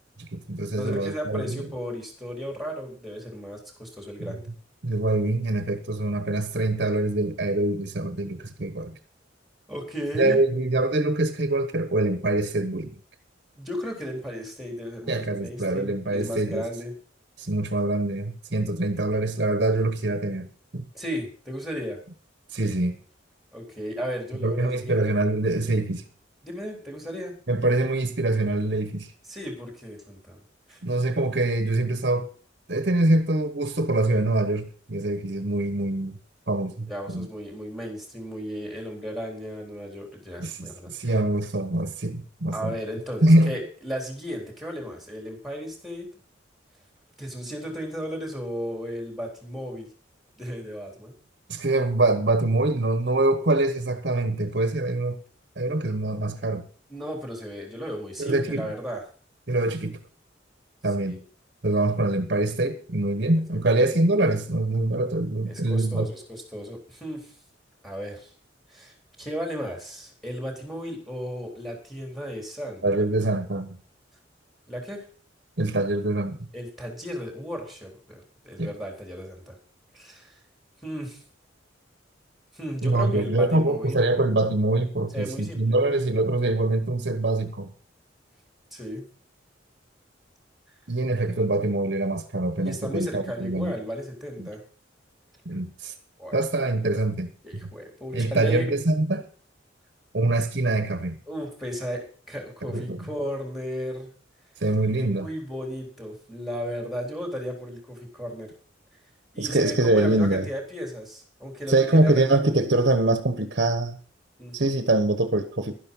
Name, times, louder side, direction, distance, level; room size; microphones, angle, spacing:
voice 1, 0.2-1.7 4.2-4.4 4.8-9.0 10.1-13.0 15.1-16.6 17.4-20.9 22.5-23.0 24.4-26.0 27.5-29.1 30.8-32.3 32.7-36.2 36.5-37.3 40.4-42.7 43.2-43.6 51.5-55.2 55.6-56.6 58.2-58.7 59.5-60.0 60.8-61.2 61.6-66.1 72.8-73.8 75.6-76.5 78.6-78.7 82.8-87.7 90.9-93.8 94.4-94.5 95.4-95.9 96.3-97.6 98.1-99.3 100.1-101.2 102.7-103.0 104.6-105.3 109.4-110.5 111.7-114.0 114.5-115.7, right 2 dB, 55° right, 1.2 m, -24 dB
voice 2, 0.8-4.5 9.7-10.4 13.6-16.9 20.9-22.0 23.5-25.0 26.4-27.3 29.3-30.4 30.7-30.8 36.9-41.2 42.5-46.1 47.2-49.9 50.4-51.2 56.9-59.0 61.0-61.2 63.3-63.4 63.7-63.8 65.5-67.3 67.8-68.3 68.7-73.0 74.7-75.0 76.5-79.6 79.9-80.4 80.8-81.2 82.5-84.0 85.1-85.9 88.7-89.1 92.6-94.6 96.2-96.7 97.4-98.7 101.3-102.0 102.3-104.1 104.9-108.5 109.3-112.4 114.4-114.9, equal, ahead, 4.1 m, -35 dB
12.0 x 11.0 x 5.6 m
head